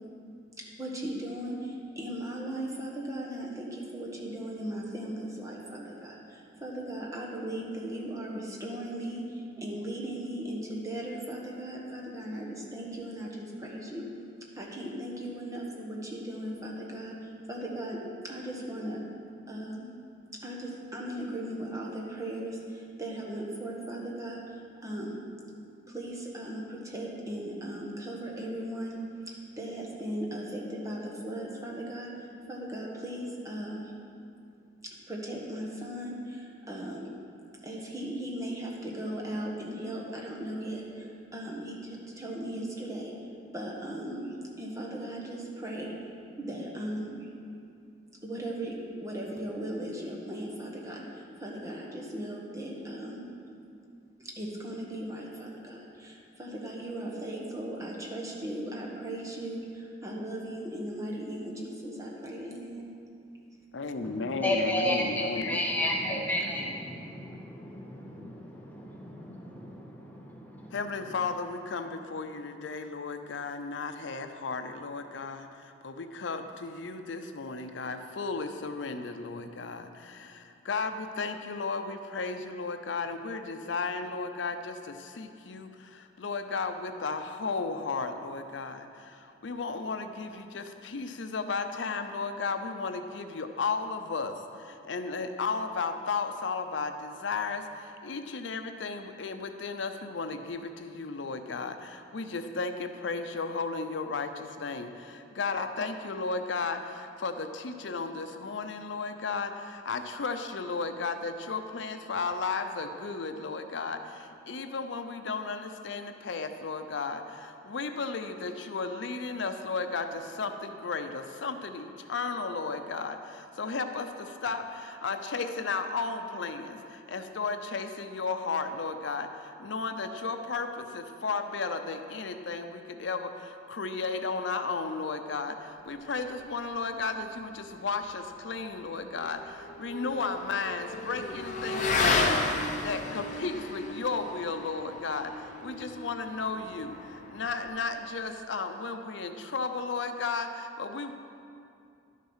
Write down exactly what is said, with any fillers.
what you're doing in my life, Father God, and I thank you for what you're doing in my family's life, Father God. Father God, I believe that you are restoring me and leading me into better, Father God. Father God, and I just thank you and I just praise you. I can't thank you enough for what you're doing, Father God. Father God, I just want to, uh, I just, I'm in agreement with all the prayers that have went forth, Father God. Um, please um, protect and um, cover everyone that has been affected by the floods, Father God. Father God, please um, protect my son um, as he, he may have to go out and help. I don't know yet. Um, he just told me yesterday. But, um, and Father God, I just pray that um, whatever whatever your will is, your plan, Father God, Father God, I just know that um, it's going to be right, Father God. Father God, you are faithful. I trust you. I praise you. I love you. In the mighty name of Jesus, I pray. Amen. Amen. Amen. Amen. Heavenly Father, we come before you today, Lord God, not half-hearted, Lord God, but we come to you this morning, God, fully surrendered, Lord God. God, we thank you, Lord. We praise you, Lord God, and we're desiring, Lord God, just to seek you, Lord God, with our whole heart, Lord God. We won't want to give you just pieces of our time, Lord God. We want to give you all of us and all of our thoughts, all of our desires, each and everything within us, we want to give it to you, Lord God. We just thank and praise your holy and your righteous name. God, I thank you, Lord God, for the teaching on this morning, Lord God. I trust you, Lord God, that your plans for our lives are good, Lord God. Even when we don't understand the path, Lord God, we believe that you are leading us, Lord God, to something greater, something eternal, Lord God. So help us to stop uh, chasing our own plans and start chasing your heart, Lord God, knowing that your purpose is far better than anything we could ever create on our own, Lord God. We pray this morning, Lord God, that you would just wash us clean, Lord God. Renew our minds, break anything that competes with your will, Lord God. We just want to know you, not, not just um, when we're in trouble, Lord God, but we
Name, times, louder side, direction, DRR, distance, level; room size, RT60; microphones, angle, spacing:
voice 1, 0.6-14.0 14.5-19.0 19.5-19.9 20.4-24.4 24.8-25.2 25.9-32.1 32.5-33.9 34.8-37.1 37.6-43.1 43.5-45.9 46.4-47.3 48.2-53.3 54.2-62.9, right 1 dB, 15° right, -2 dB, 1.4 m, -37 dB
voice 2, 63.7-65.8 66.1-66.2 70.7-151.1, left 4 dB, 80° left, 7 dB, 0.6 m, -34 dB
voice 3, 64.4-66.9 67.2-67.3 67.8-70.7, left 1 dB, 10° left, -1 dB, 0.7 m, -32 dB
Motorcycle / Accelerating revving vroom, 139.0-147.8, left 3 dB, 40° left, 0.8 m, -33 dB
11.5 x 7.4 x 5.6 m, 2.5 s
head